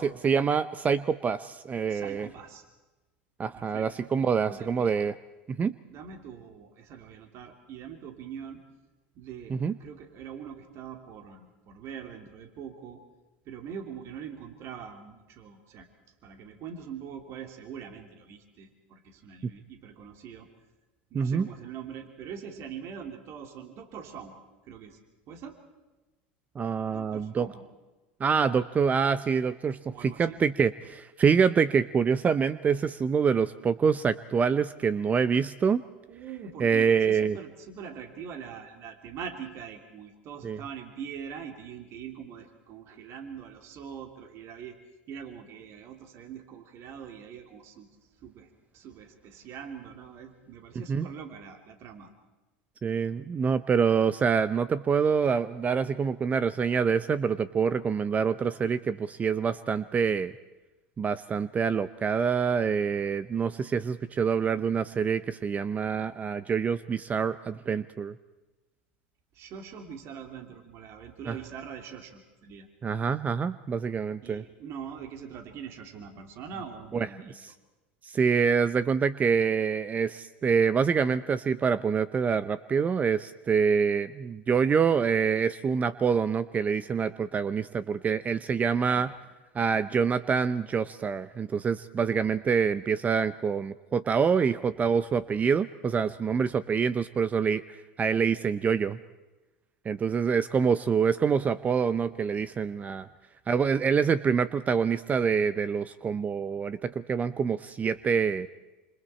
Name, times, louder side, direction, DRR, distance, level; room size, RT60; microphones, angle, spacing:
voice 1, 0.0-2.3 3.4-5.1 5.5-5.7 9.5-9.7 21.1-21.5 26.6-27.5 28.2-35.8 36.6-37.4 40.4-40.6 50.9-51.1 52.8-60.3 61.0-68.2 71.3-71.4 72.8-74.4 76.9-77.1 77.4-77.5 78.0-89.1 89.5-99.0 99.8-103.1 103.5-108.5, right 6 dB, 25° right, 15 dB, 0.7 m, -26 dB
voice 2, 1.9-2.6 3.5-4.0 4.5-4.9 5.9-8.6 9.1-13.0 13.4-15.9 16.2-20.5 21.1-24.3 24.7-25.0 25.3-25.6 26.9-27.6 29.9-30.4 36.1-44.8 45.1-47.9 48.2-52.1 69.3-72.7 74.2-77.4 88.8-89.1, right 7 dB, 50° right, 5 dB, 3.1 m, -43 dB
26.5 x 26.5 x 4.4 m, 1.1 s
hypercardioid pair, 90°, 6 cm